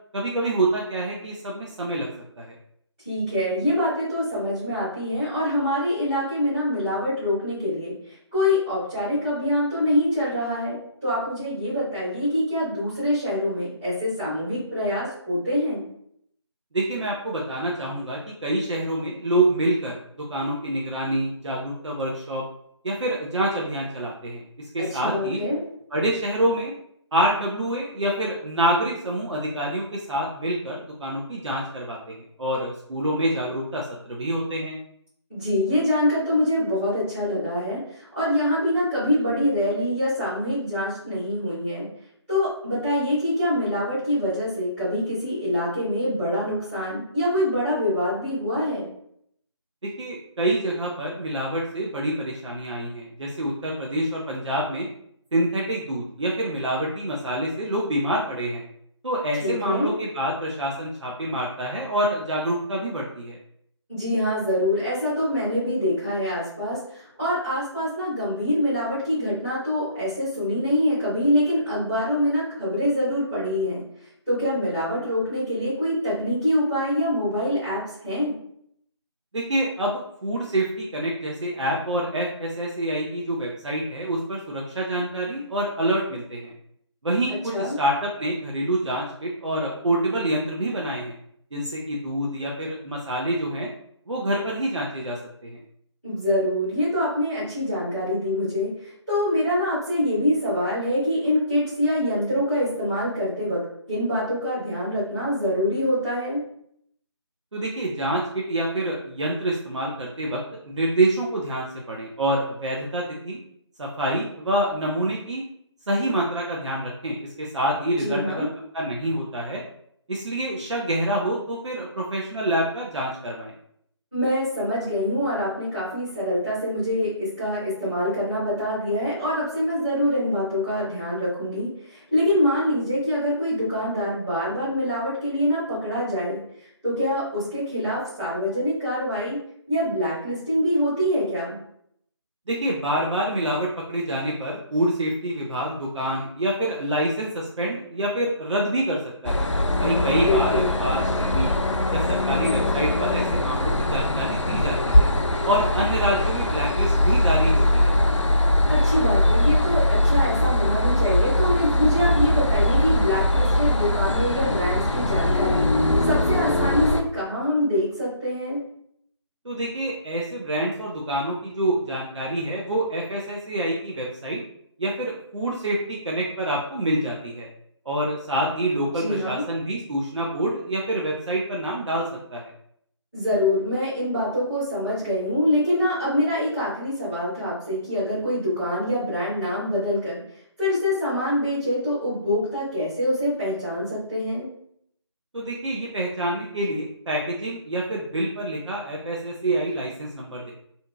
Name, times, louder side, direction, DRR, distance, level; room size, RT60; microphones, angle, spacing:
voice 1, 0.1-2.1 2.4-2.6 16.7-22.4 22.8-25.4 25.9-26.7 27.1-34.8 49.8-54.9 55.3-58.6 59.0-63.4 79.3-86.5 87.0-91.1 91.5-93.7 94.1-95.6 107.5-113.4 113.8-115.4 115.9-118.5 118.7-119.6 120.1-123.5 142.5-149.4 149.8-151.5 151.9-155.1 155.4-158.0 169.4-174.4 174.8-177.5 177.9-182.5 195.3-200.5, right 1 dB, 75° right, -2 dB, 0.6 m, -26 dB
voice 2, 3.0-15.8 24.8-25.6 35.3-41.9 42.3-48.9 59.4-59.9 63.9-73.8 74.3-78.3 87.5-87.8 96.0-103.6 103.9-106.4 118.0-118.5 124.1-139.4 139.7-141.6 150.2-150.7 158.7-168.6 179.0-179.4 183.1-190.2 190.6-194.5, left 1 dB, 5° right, -19 dB, 1.2 m, -25 dB
sound 1, 149.2-167.0, left 1 dB, 90° left, 0.4 m, -21 dB
2.8 x 2.6 x 2.3 m, 0.69 s
figure-of-eight pair, 175°, 15 cm